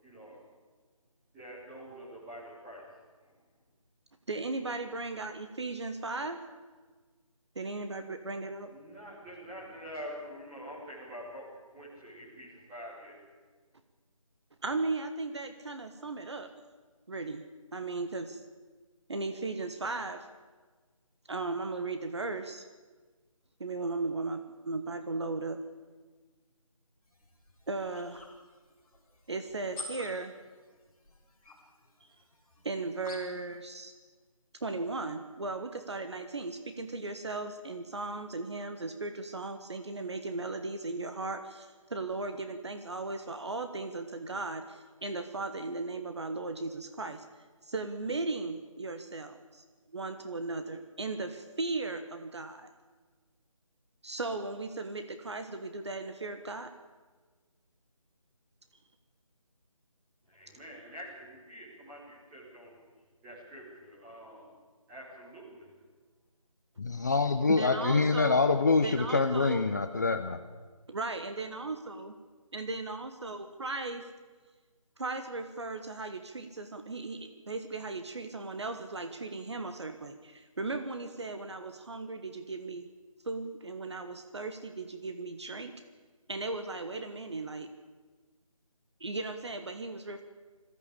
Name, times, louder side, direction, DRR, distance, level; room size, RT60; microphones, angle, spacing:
voice 1, 0.0-0.4 1.3-2.8 8.7-13.1 60.3-62.7 63.2-64.5 64.9-65.7, equal, 10° right, -8 dB, 4.6 m, -46 dB
voice 2, 4.3-6.4 7.5-8.7 14.6-16.5 17.1-17.4 17.7-18.4 19.1-20.3 21.3-22.7 23.6-25.6 27.7-28.3 29.3-30.3 32.0-32.1 32.6-34.0 34.6-47.3 47.6-52.7 54.0-56.7 67.5-68.4 68.8-69.6 70.9-72.1 72.5-74.1 75.0-82.9 83.2-85.7 86.3-87.7 89.0-90.2, right 3 dB, 50° right, 8 dB, 1.4 m, -36 dB
sound 1, 27.0-33.6, left 2 dB, 10° left, 3.9 m, -50 dB
voice 3, 66.8-70.2, left 4 dB, 30° left, 7 dB, 0.8 m, -25 dB
21.5 x 14.5 x 8.4 m, 1.4 s
figure-of-eight pair, 165°, 18 cm